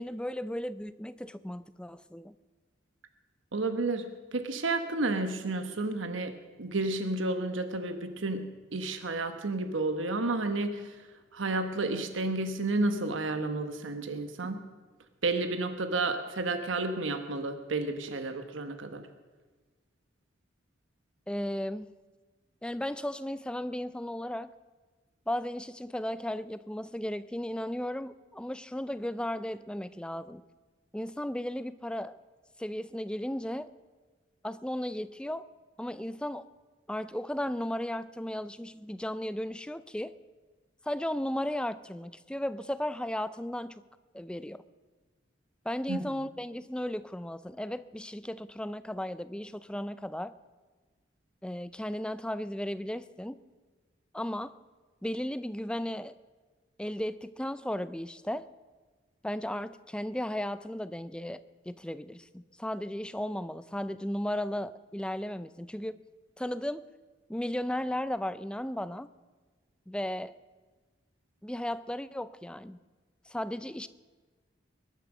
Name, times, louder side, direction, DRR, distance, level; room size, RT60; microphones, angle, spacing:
voice 1, 0.0-2.4 21.3-21.9 22.6-24.5 25.3-30.4 30.9-32.2 32.6-33.7 34.4-35.5 35.8-36.5 36.9-40.1 40.8-43.8 44.1-44.6 45.7-50.3 51.4-53.4 54.1-54.6 55.0-56.2 56.8-58.5 59.2-66.0 66.4-66.8 67.3-69.1 69.9-70.4 71.4-72.8 73.3-73.9, left 1 dB, 5° left, 14 dB, 0.4 m, -35 dB
voice 2, 3.5-10.9 11.3-14.6 15.2-19.1 45.9-46.0, right 2 dB, 90° right, 8 dB, 1.2 m, -31 dB
21.0 x 11.5 x 6.1 m, 1.4 s
head